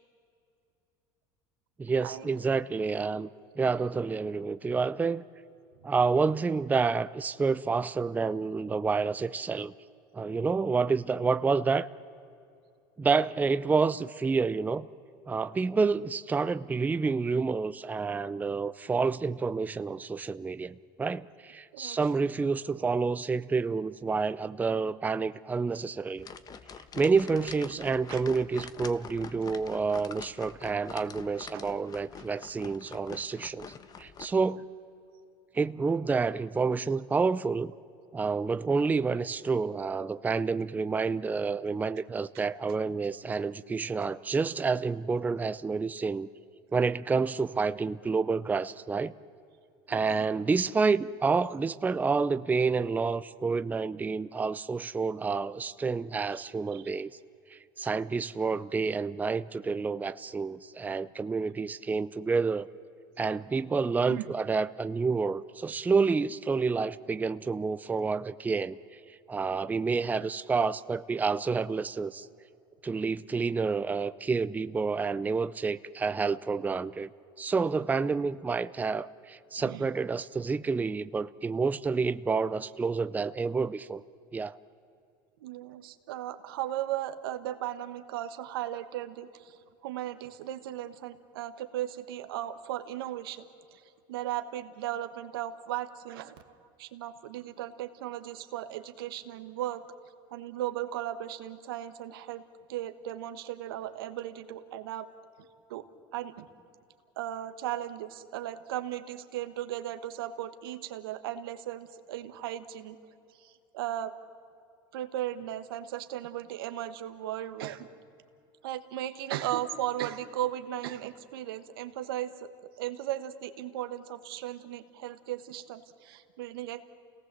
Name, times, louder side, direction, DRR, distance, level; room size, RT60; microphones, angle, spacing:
voice 1, 1.8-3.3 3.6-5.2 5.8-9.7 10.1-11.9 13.0-14.9 15.3-26.3 26.9-33.7 34.0-34.6 35.5-37.7 38.1-46.3 46.7-49.1 49.9-57.1 57.5-62.7 63.2-68.8 69.3-72.3 72.8-77.1 77.4-84.0 84.3-84.6, right 4 dB, 15° right, 14 dB, 0.5 m, -29 dB
sound 1, 26.2-34.2, left 6 dB, 35° left, 1.2 m, -45 dB
voice 2, 56.4-56.8 64.1-64.3 79.6-79.8 85.4-93.4 93.7-93.8 94.1-96.3 96.8-99.8 100.3-102.4 102.7-105.1 105.7-105.8 106.1-106.4 107.2-113.0 113.4-114.1 114.9-117.9 118.6-122.5 122.8-126.8, right 12 dB, 90° right, 10 dB, 1.3 m, -36 dB
29.0 x 18.5 x 7.6 m, 2.6 s
supercardioid pair, 110°, 12 cm